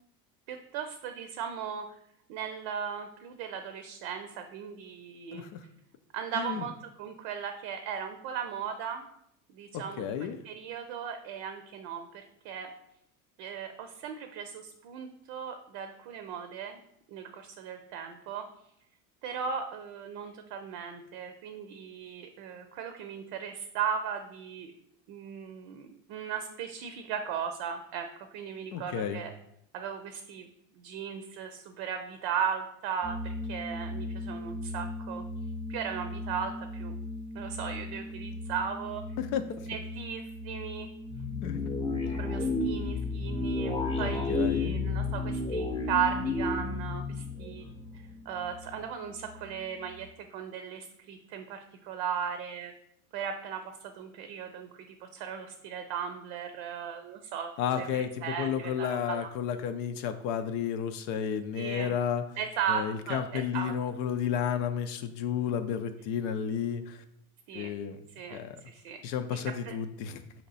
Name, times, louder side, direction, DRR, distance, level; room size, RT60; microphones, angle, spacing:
voice 1, 0.5-2.0 2.3-5.5 6.1-6.7 7.0-9.0 9.5-12.7 13.4-16.8 17.1-18.5 19.2-24.7 25.1-29.3 29.7-30.5 30.8-35.2 35.7-36.9 37.3-39.0 39.7-40.9 42.1-47.7 48.3-52.7 53.1-59.3 61.6-61.9 62.4-63.7 67.5-67.7 68.2-68.4 68.7-69.0 69.3-69.7, right 7 dB, 60° right, 8 dB, 0.6 m, -37 dB
voice 2, 5.3-5.7 6.3-6.7 9.7-10.4 28.7-29.2 39.2-39.7 41.4-41.7 44.0-44.8 57.6-62.2 62.7-67.0 67.5-68.0 68.3-68.6 69.0-70.2, left 8 dB, 65° left, 8 dB, 0.5 m, -32 dB
sound 1, 33.0-50.1, left 1 dB, 20° right, 0.6 m, -41 dB
sound 2, 41.1-48.3, left 3 dB, 15° left, 0.7 m, -31 dB
4.2 x 2.9 x 4.0 m, 0.76 s
hypercardioid pair, 80°, 44 cm